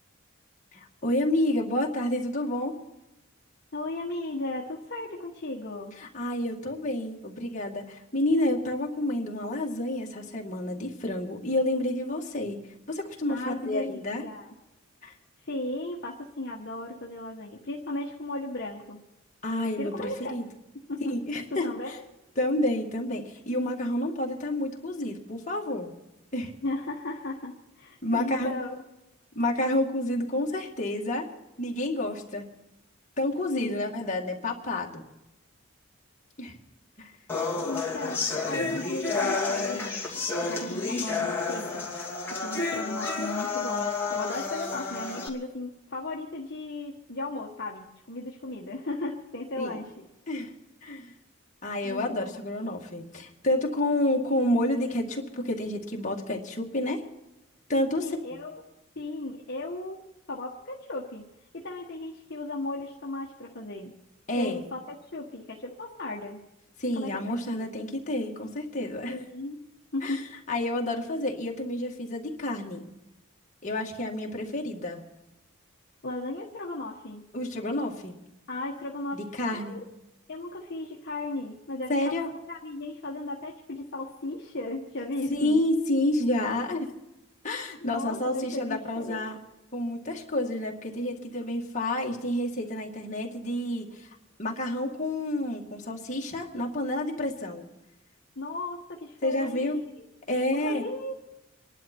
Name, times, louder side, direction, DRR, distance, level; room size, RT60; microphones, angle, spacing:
voice 1, 0.7-2.7 6.0-12.6 12.9-14.2 15.0-15.1 19.4-20.5 21.1-22.0 22.4-25.9 26.3-26.5 28.0-28.6 29.3-31.3 31.6-32.4 33.2-35.1 36.4-36.6 37.0-37.1 49.6-49.8 50.3-50.5 50.8-51.1 51.6-57.0 57.7-58.4 64.3-64.6 66.8-69.2 70.0-70.2 70.5-72.8 73.6-75.0 77.3-78.2 79.1-79.8 81.9-82.3 85.3-86.9 87.4-89.4 89.7-94.1 94.4-97.7 99.2-99.8 100.3-100.8, left 1 dB, 35° left, 0 dB, 2.1 m, -29 dB
voice 2, 3.7-5.9 13.3-14.5 15.4-19.0 19.6-20.3 20.9-21.2 21.5-21.9 26.6-28.7 33.5-33.9 37.6-50.1 51.8-52.4 58.0-58.6 58.9-60.0 60.3-61.3 61.5-63.9 64.3-66.4 66.9-67.7 69.1-69.6 69.9-70.3 76.0-77.2 78.5-79.8 80.3-85.6 87.8-89.3 98.3-100.1 100.5-101.1, left 2 dB, 50° left, -1 dB, 1.3 m, -36 dB
sound 1, 37.3-45.3, left 4 dB, 10° left, 2.6 m, -30 dB
27.5 x 11.5 x 4.5 m, 0.95 s
head